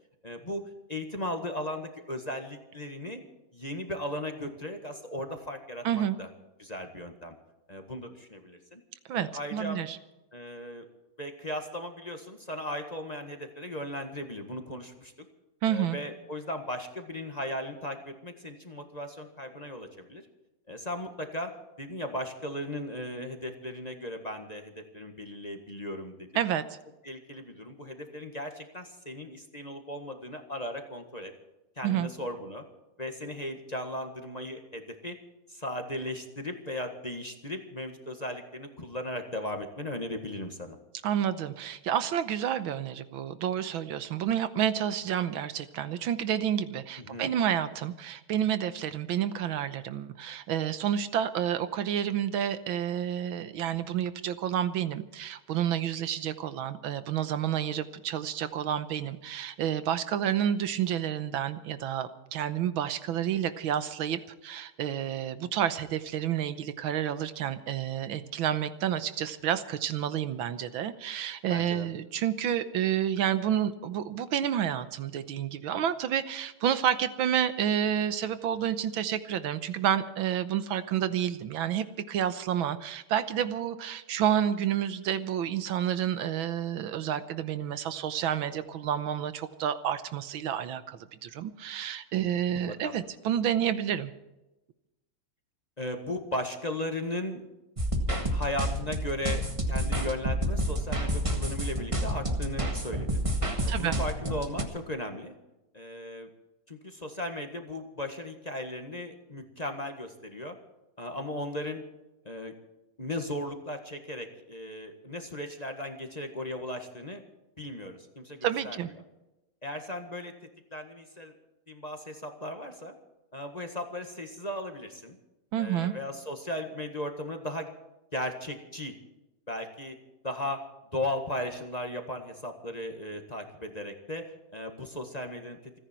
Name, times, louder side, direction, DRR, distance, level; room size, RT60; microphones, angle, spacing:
voice 1, 0.2-0.6 0.9-3.2 3.5-6.3 6.6-7.3 7.7-8.8 9.1-9.8 10.3-10.8 11.2-15.1 15.7-20.2 20.7-21.5 21.8-26.4 27.0-31.3 31.8-32.6 33.0-35.2 35.5-40.8 47.1-47.3 71.5-71.9 92.5-93.0 95.8-97.4 98.3-99.4 99.7-103.2 103.6-105.3 105.7-106.3 106.7-110.6 111.0-111.8 112.2-112.5 113.0-117.2 117.6-118.8 119.6-120.3 120.7-121.3 121.7-122.9 123.3-125.2 125.6-127.7 128.1-128.9 129.5-129.9 130.2-130.6 130.9-135.6, left 1 dB, 20° left, 4 dB, 1.5 m, -37 dB
voice 2, 5.8-6.2 9.1-10.0 15.6-16.0 26.4-26.7 31.8-32.1 41.0-94.1 103.7-104.0 118.4-118.9 125.5-125.9, right 10 dB, 80° right, 12 dB, 1.7 m, -30 dB
sound 1, 97.8-104.6, equal, 15° right, 1.6 m, -29 dB
29.0 x 10.0 x 4.4 m, 0.98 s
omnidirectional pair, 2.2 m